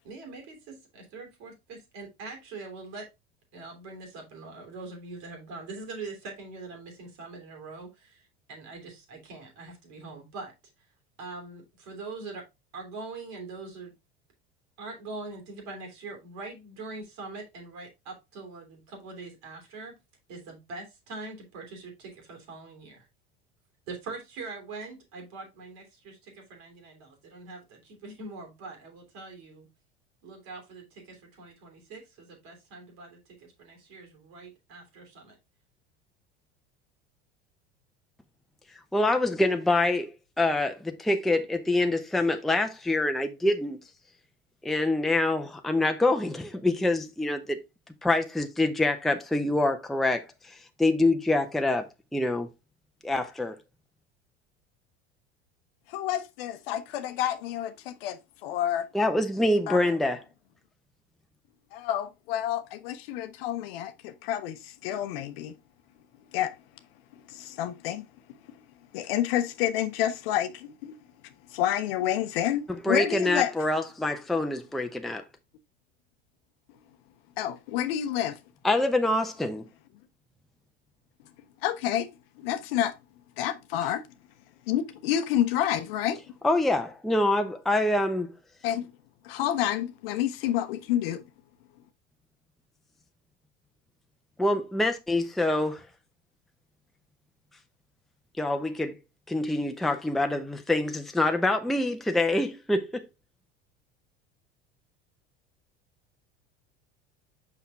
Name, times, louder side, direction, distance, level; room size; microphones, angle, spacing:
voice 1, 0.0-3.1 3.5-10.5 11.2-12.4 12.7-13.9 14.8-19.9 20.3-23.1 23.9-29.7 30.2-35.4, right 3 dB, 60° right, 3.1 m, -43 dB
voice 2, 38.9-40.1 40.4-43.8 44.6-47.6 48.0-52.5 53.0-53.6 58.9-60.2 72.8-75.2 78.6-79.6 86.4-88.3 94.4-95.8 98.4-99.0 99.3-103.0, left 2 dB, ahead, 0.7 m, -25 dB
voice 3, 55.9-58.9 59.7-60.0 61.7-65.6 66.3-66.5 67.3-68.1 68.9-70.9 71.2-73.5 77.4-78.4 81.6-82.1 82.4-82.9 83.4-84.0 84.7-86.2 88.6-88.9 89.2-91.2, left 11 dB, 65° left, 0.7 m, -29 dB
5.8 x 5.6 x 3.4 m
hypercardioid pair, 75°, 31 cm